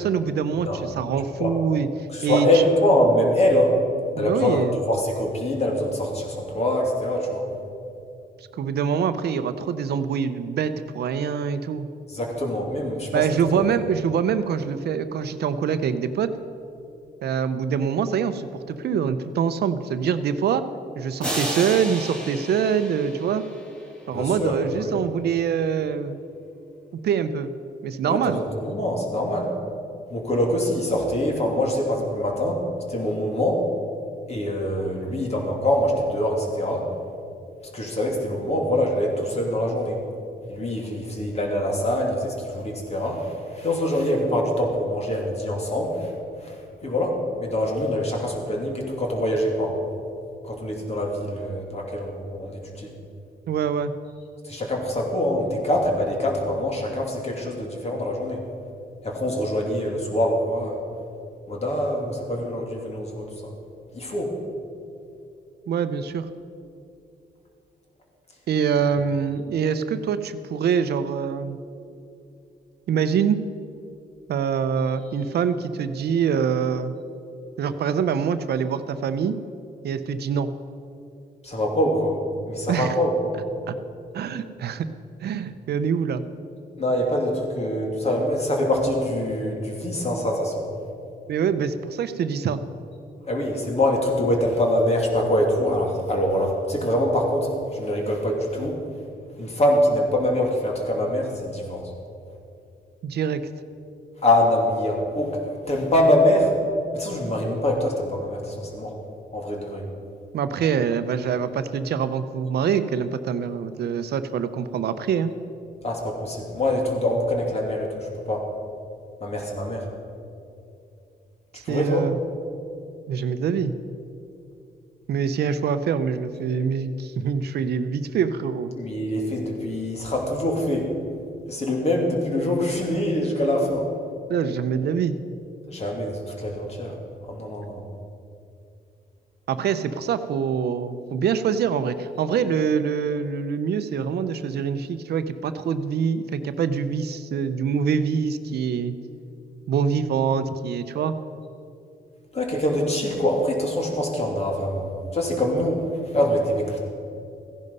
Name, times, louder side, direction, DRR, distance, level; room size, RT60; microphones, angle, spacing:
voice 1, 0.0-1.9 2.2-2.6 4.2-4.8 8.6-11.9 13.1-16.3 17.2-20.6 21.0-23.4 24.1-26.2 27.0-27.5 27.8-28.4 53.5-53.9 65.7-66.3 68.5-71.6 72.9-73.4 74.3-76.9 77.6-79.4 79.8-80.5 82.7-83.0 83.7-83.8 84.1-84.9 85.2-86.2 91.3-92.6 103.0-103.4 110.3-115.3 121.5-122.2 123.1-123.7 125.1-128.7 134.3-135.2 139.5-148.9 149.7-151.1, right 7 dB, 70° right, 12 dB, 0.7 m, -24 dB
voice 2, 2.1-3.8 4.2-7.5 12.1-13.2 13.5-13.6 24.1-25.0 28.0-29.5 30.1-32.6 32.9-33.6 34.3-36.8 37.7-40.0 40.5-46.1 46.8-49.8 50.4-52.9 54.4-58.4 59.0-60.8 61.5-63.5 63.9-64.3 81.4-82.2 82.5-83.3 86.8-90.6 93.3-98.8 99.4-101.8 104.2-106.5 106.9-108.9 109.3-109.8 115.8-118.4 119.2-119.8 121.7-122.1 128.8-130.9 131.5-133.8 135.7-136.9 137.3-137.8 152.3-155.8 156.1-156.8, left 1 dB, 40° left, 0 dB, 2.8 m, -24 dB
sound 1, 21.2-24.1, right 1 dB, 5° left, 3.2 m, -32 dB
15.0 x 10.5 x 5.5 m, 2.6 s
cardioid pair, 80°, 17 cm